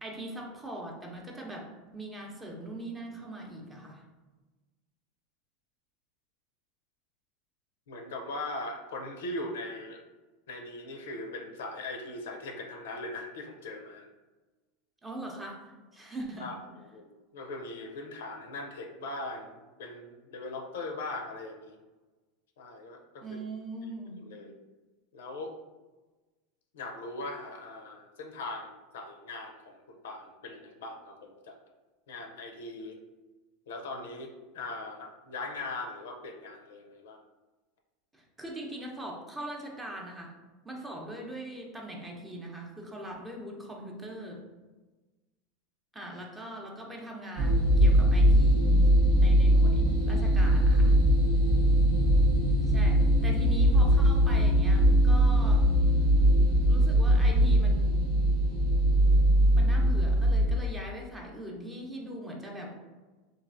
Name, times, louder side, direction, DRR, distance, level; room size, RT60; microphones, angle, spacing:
voice 1, 0.0-4.0 15.0-16.5 23.2-24.3 38.1-40.4 40.6-44.5 45.9-48.9 49.2-51.0 52.6-55.7 56.7-58.3 59.5-62.7, right 1 dB, 15° right, 0 dB, 0.6 m, -41 dB
voice 2, 7.9-10.0 10.5-14.1 16.4-21.8 22.6-23.3 24.2-24.6 25.1-25.5 26.7-31.6 32.1-33.0 33.7-37.2, left 2 dB, 75° left, 3 dB, 0.5 m, -40 dB
sound 1, 47.4-60.6, equal, 70° right, 1.1 m, -21 dB
3.1 x 2.4 x 2.5 m, 1.2 s
hypercardioid pair, 100°, 0 cm